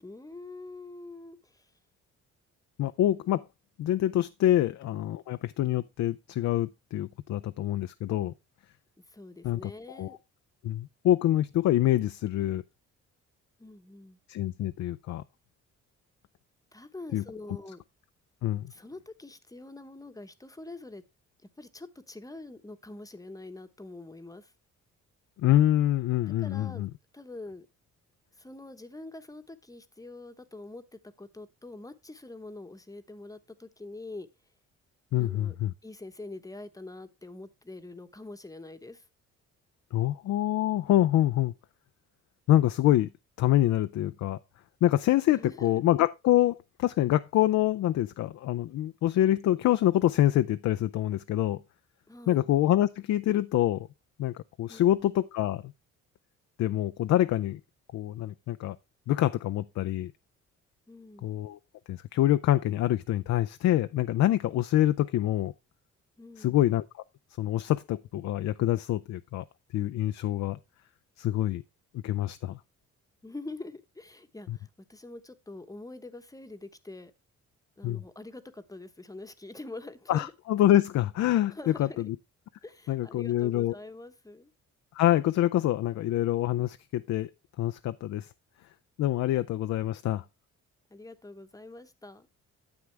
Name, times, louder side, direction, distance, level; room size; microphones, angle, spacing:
voice 1, 0.0-1.7 9.1-10.2 13.6-14.2 16.7-17.8 18.7-21.0 21.6-24.5 26.4-26.9 27.1-27.7 28.4-34.3 35.2-35.6 35.8-39.1 45.4-45.8 52.1-52.4 54.7-55.1 60.9-61.3 66.2-66.6 73.2-77.1 77.8-80.3 81.5-82.1 82.6-84.5 90.9-92.3, left 2 dB, 10° left, 1.0 m, -45 dB
voice 2, 2.8-3.4 3.8-8.3 9.4-10.2 10.6-12.6 14.3-15.2 17.1-17.2 18.4-18.7 25.4-26.9 35.1-35.7 39.9-41.5 42.5-43.1 43.4-44.4 44.8-51.6 52.3-53.9 54.2-55.6 56.6-57.6 57.9-58.8 59.1-60.1 61.2-61.6 61.9-65.5 66.4-66.8 67.4-69.4 69.7-70.6 71.2-71.6 72.0-72.6 77.8-78.0 80.1-82.2 82.9-83.7 84.9-87.3 87.6-88.3 89.0-90.2, left 13 dB, 65° left, 0.5 m, -26 dB
9.7 x 7.4 x 3.3 m
cardioid pair, 90°, 30 cm